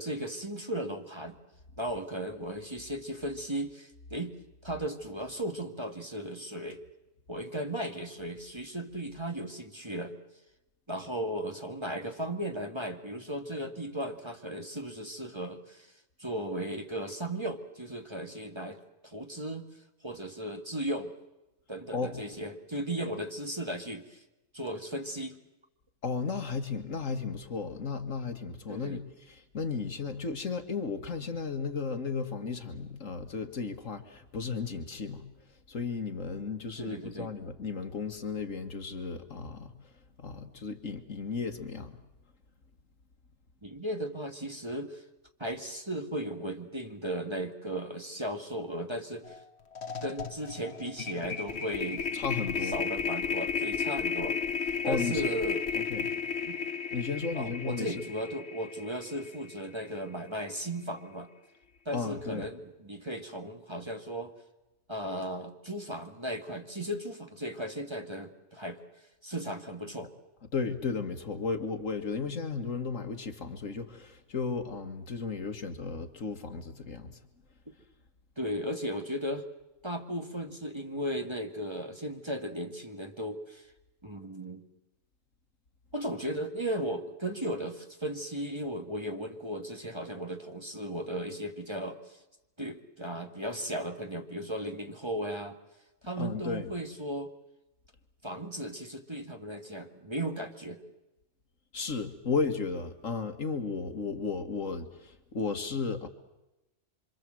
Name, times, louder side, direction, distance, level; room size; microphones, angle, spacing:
voice 1, 0.0-1.4 1.8-4.3 4.6-6.8 7.3-10.2 10.9-15.9 16.2-19.7 20.0-21.1 21.7-24.2 24.5-25.4 28.7-29.0 36.8-37.3 43.6-45.0 45.4-49.4 50.0-52.1 52.6-54.4 54.8-55.6 56.4-56.6 57.3-61.3 61.9-64.3 64.9-68.8 69.2-70.1 78.4-79.5 79.8-83.7 84.0-84.6 85.9-92.2 92.6-95.6 96.0-97.3 98.2-100.8, right 1 dB, 20° right, 2.1 m, -36 dB
voice 2, 26.0-35.2 35.7-39.7 40.2-42.0 52.1-52.8 54.8-55.3 55.7-56.2 56.9-57.9 61.9-62.5 70.5-77.1 96.2-96.7 101.7-106.1, left 4 dB, 70° left, 2.2 m, -34 dB
sound 1, 49.2-49.4 49.7-60.0, left 6 dB, 55° left, 1.5 m, -34 dB
26.5 x 26.0 x 7.8 m
omnidirectional pair, 1.4 m